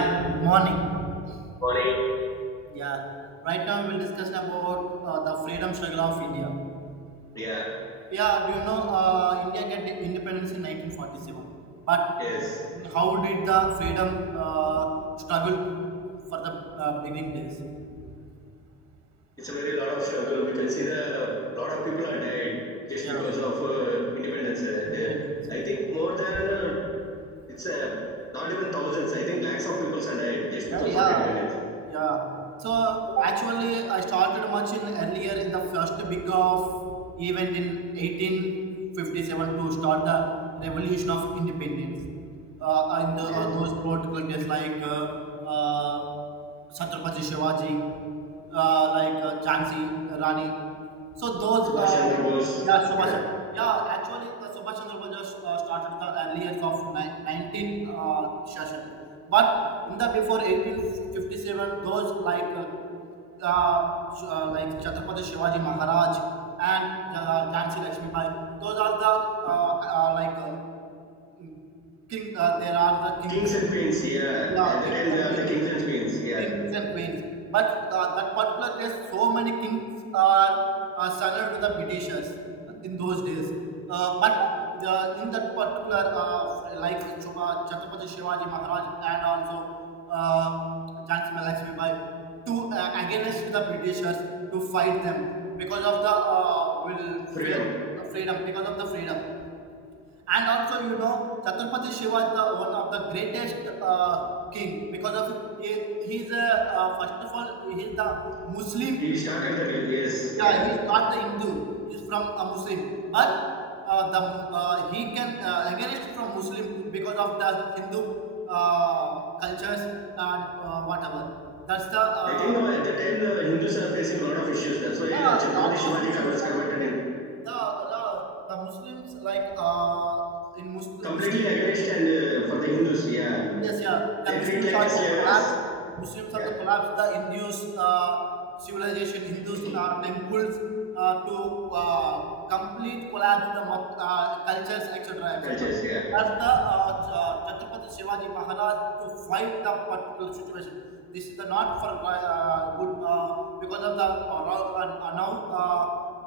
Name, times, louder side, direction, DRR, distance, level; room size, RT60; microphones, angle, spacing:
voice 1, 0.0-1.4 2.7-3.2 3.4-6.7 8.1-11.5 11.9-12.2 12.7-15.7 16.3-17.6 23.0-23.3 24.8-25.3 30.7-31.5 31.9-36.8 37.2-38.6 39.0-42.0 42.6-46.2 46.7-48.0 48.5-50.6 51.2-52.2 52.6-58.9 59.3-62.8 63.4-66.3 66.6-70.6 71.4-71.5 72.1-73.5 74.5-75.5 76.4-77.2 77.5-82.4 82.8-83.6 83.9-89.7 90.1-90.7 91.1-92.2 92.5-95.3 95.6-97.7 98.0-99.3 100.3-109.1 110.4-113.6 113.8-118.2 118.5-121.4 121.7-122.7 125.1-126.5 127.4-131.6 133.4-135.6 136.0-140.6 140.9-145.7 146.1-150.7 151.1-155.9, right 6 dB, 45° right, 5 dB, 1.0 m, -27 dB
voice 2, 1.6-2.0 7.3-7.7 12.2-12.6 19.4-22.6 22.9-25.1 25.5-26.8 27.6-28.0 28.3-31.4 43.3-43.4 51.7-52.6 53.0-53.2 73.3-76.5 97.3-97.7 109.0-110.7 122.3-127.0 131.0-133.5 134.3-135.4 136.3-136.6 139.6-139.7 145.4-146.0, equal, 10° left, -5 dB, 1.4 m, -27 dB
7.6 x 6.1 x 3.5 m, 2.4 s
hypercardioid pair, 70°, 40 cm